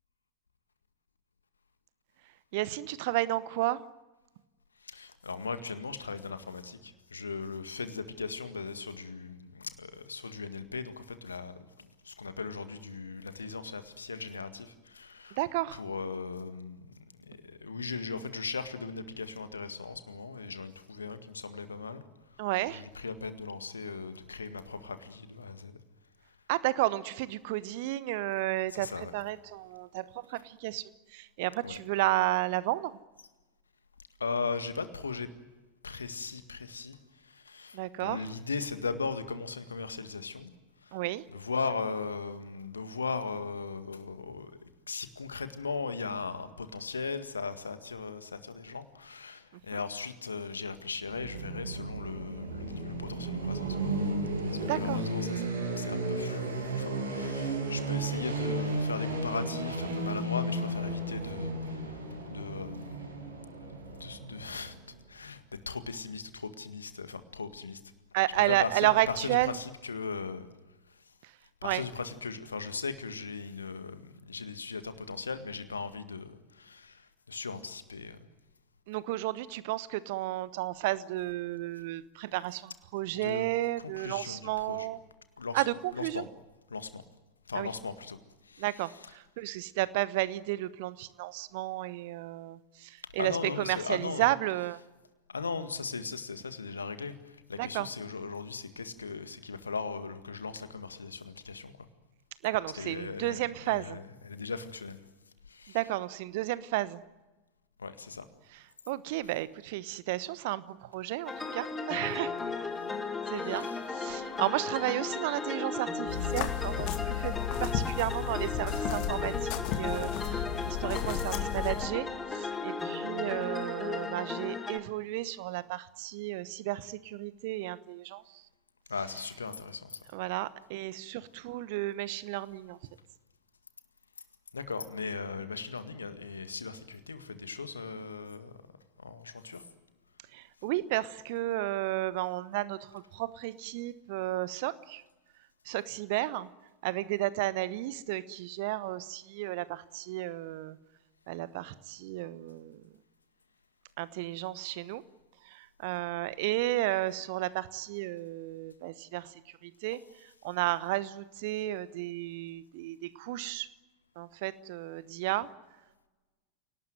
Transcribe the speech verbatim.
Yacine, tu travailles dans quoi? Alors moi actuellement je travaille dans l'informatique. Je fais des applications basées sur du, euh, sur du N L P, donc en fait de la, ce qu'on appelle aujourd'hui du l'intelligence artificielle générative. D'accord. Pour, euh, et- oui, je, je- en fait je cherche le domaine d'application intéressant en ce moment et j'en ai trouvé un qui me semblait pas mal. Ouais. J'ai pris la peine de lancer, euh, de créer ma propre appli de A à Z. Ah, d'accord, donc tu fais du coding, euh, et tu C'est as ça, ouais. préparé ton, ta propre application. Et après, Ouais. tu veux la, la vendre? Euh, j'ai pas de projet précis, précis. Euh, D'accord. l'idée c'est d'abord de commencer une commercialisation. Oui. de voir, euh, de voir euh, si concrètement il y a un potentiel, ça, ça attire, ça attire des gens. Et Mhm. ensuite, euh, j'y réfléchirai, je verrai selon le, le- le potentiel de croissance, quoi. Parce que D'accord. euh, c'est c'est- c'est un peu flou. Enfin, je peux essayer de, de faire des comparatifs un peu maladroits, mais je préfère éviter de, de, de- de- de- d'être trop pessimiste ou trop optimiste. Enfin, trop optimiste. À, Je à préfère la- à partir, l'heure partir du actuelle, principe que, euh, partir ouais. du principe que je, enfin, je sais que j'ai une, j'ai des utilisateurs potentiels, mais j'ai pas envie de, de suranticiper. Donc aujourd'hui, tu penses que tu es en phase de préparation de De projet, de conclusion de projet. lancement? Ah, de Lance- conclusion? lancement. Lancement. Ah Enfin, oui, lancement plutôt. d'accord. Oui, parce que si tu n'as pas validé le plan de financement et, euh, et Ah non, l'aspect non, mais c'est, ah non, commercialisable, euh, ah non, ça c'est, ça c'est, ça c'est déjà réglé. La question d'accord. c'est aujourd- aujourd'hui, c'est qu'est-ce que, c'est qu'il va falloir euh, que je lance la commercialisation d'application, quoi. D'accord, donc Parce qu'elle c'est une est, deuxième elle phase. est- elle est déjà fonctionnelle. D'accord, donc c'est une deuxième phase. Ouais, c'est ça. Ok, bah écoute, félicitations, c'est un beau projet en tout cas. C'est bien. Alors moi je travaille aussi dans l'intelligence artificielle, enfin, plus particulièrement dans les services informatiques, euh, historiquement le service managé. Et puis euh, bah, j'ai évolué sur la partie euh, cybersécurité et intelligence. Ah, c'est super intéressant ça. Voilà, et surtout le machine learning en fait. D'accord, mais euh, le machine learning et cybersécurité, vous faites des choses euh, en jointure? Oui, parce que euh, ben, on a notre propre équipe euh, S O C, S O C Cyber, avec des data analysts qui gèrent aussi euh, la partie, euh, ben, la partie euh, intelligence chez nous. Euh, et euh, sur la partie euh, ben, cybersécurité, on a rajouté euh, des, des, des couches en fait euh, d'I A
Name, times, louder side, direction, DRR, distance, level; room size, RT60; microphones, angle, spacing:
voice 1, 2.5-3.8 15.4-15.8 22.4-22.8 26.5-33.0 37.7-38.3 40.9-41.2 49.7-49.8 54.7-55.1 68.1-69.6 71.2-71.3 71.6-71.8 78.9-85.0 85.5-86.2 87.5-87.7 88.6-94.8 97.5-97.9 102.4-104.0 105.7-107.0 108.9-112.6 113.3-128.4 130.1-132.8 140.3-145.0 145.6-146.5 146.8-150.8 151.3-152.9 154.0-155.0 155.4-163.7 164.2-165.5, right 17 dB, 50° right, 17 dB, 1.0 m, -32 dB
voice 2, 4.8-16.9 17.2-22.0 22.3-25.8 26.2-26.3 28.7-29.2 31.6-31.8 34.2-35.3 35.8-40.5 40.8-41.0 41.3-53.9 54.5-55.5 55.8-63.1 63.6-64.8 65.1-67.8 68.3-70.5 70.9-71.1 71.6-78.3 83.1-83.5 83.8-84.9 85.4-86.3 86.7-87.0 87.5-88.2 88.4-89.2 93.2-94.6 95.3-101.9 102.7-105.0 105.5-106.0 107.8-108.3 113.3-113.9 128.9-130.1 134.5-138.6 139.0-139.7 159.9-160.0, left 4 dB, 75° left, 11 dB, 1.9 m, -38 dB
sound 1, 51.0-64.9, right 2 dB, 75° right, 5.6 m, -34 dB
sound 2, 111.3-124.8, left 4 dB, 15° left, 2.5 m, -36 dB
footsteps on soft floor bip, 116.1-121.9, left 11 dB, 45° left, 2.1 m, -33 dB
28.0 x 18.5 x 9.4 m, 1.1 s
figure-of-eight pair, 90°, 0 cm